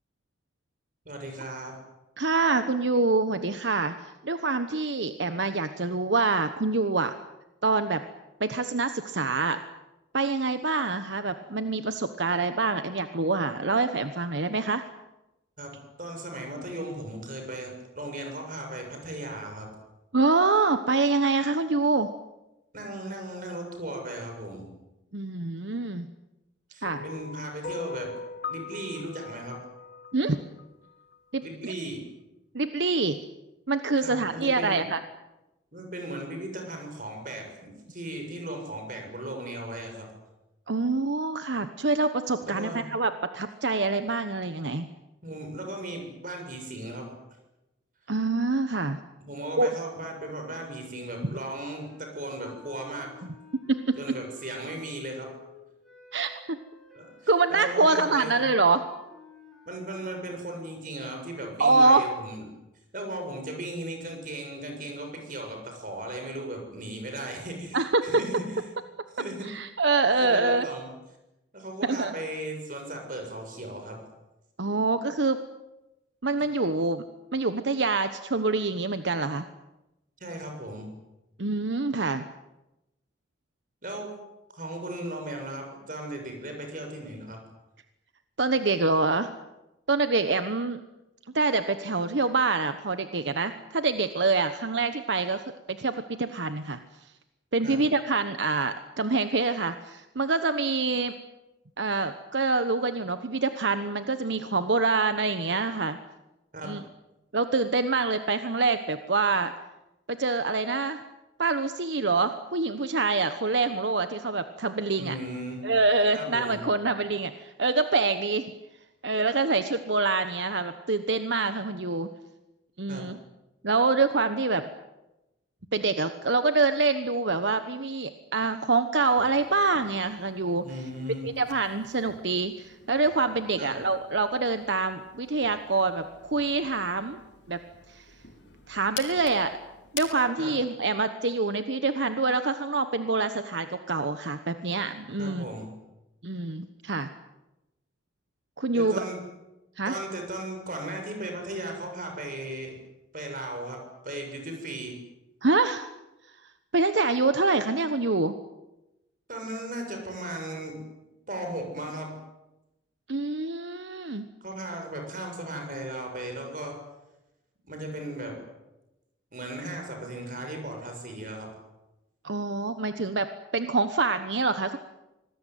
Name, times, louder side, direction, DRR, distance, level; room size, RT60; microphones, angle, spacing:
voice 1, 1.1-1.7 15.6-19.7 22.7-24.7 26.7-28.1 28.5-29.6 31.4-32.0 34.0-34.8 35.7-40.1 42.4-42.8 45.2-47.1 49.3-53.1 54.0-55.3 56.9-58.4 59.7-62.4 62.9-68.6 69.2-69.5 70.2-70.9 71.5-74.0 80.2-80.9 83.8-84.1 84.5-87.4 97.6-97.8 106.5-106.8 115.0-115.6 116.1-116.6 122.9-123.1 130.6-131.3 133.6-133.8 140.4-140.5 145.2-145.7 148.7-149.2 149.9-152.8 153.1-153.8 154.0-155.0 159.3-160.8 161.3-162.1 164.4-166.7 167.6-168.4 169.3-171.5, right 1 dB, 50° right, 4 dB, 7.2 m, -36 dB
voice 2, 2.2-7.1 7.6-8.0 8.4-9.6 10.1-14.8 20.1-22.1 25.1-26.1 26.8-27.0 30.1-30.4 31.3-31.7 32.5-33.2 33.7-35.0 40.7-44.9 48.1-49.0 49.6-49.7 53.7-54.0 56.1-56.6 57.3-58.9 61.6-62.1 67.7-68.2 69.4-70.7 71.8-72.1 74.6-75.4 76.2-77.0 77.3-79.4 81.4-82.2 88.4-89.3 89.9-90.8 91.3-95.4 95.7-96.8 97.5-101.1 101.8-106.0 106.6-106.8 107.3-109.5 110.1-111.0 111.4-115.2 115.6-118.5 119.0-122.1 122.8-123.2 123.6-124.7 125.7-130.6 131.2-137.2 137.5-137.6 137.9-138.1 138.7-139.5 139.9-145.4 146.2-147.1 148.6-149.0 149.8-149.9 155.4-155.9 156.7-158.3 163.1-164.3 172.2-173.3 173.5-174.8, right 3 dB, 80° right, 10 dB, 1.2 m, -25 dB
sound 1, 26.8-31.2, left 4 dB, 55° left, 1.3 m, -39 dB
sound 2, 51.8-60.5, left 2 dB, ahead, 6.6 m, -53 dB
sound 3, 129.1-140.1, left 8 dB, 75° left, 4.4 m, -47 dB
26.0 x 20.0 x 9.3 m, 0.98 s
head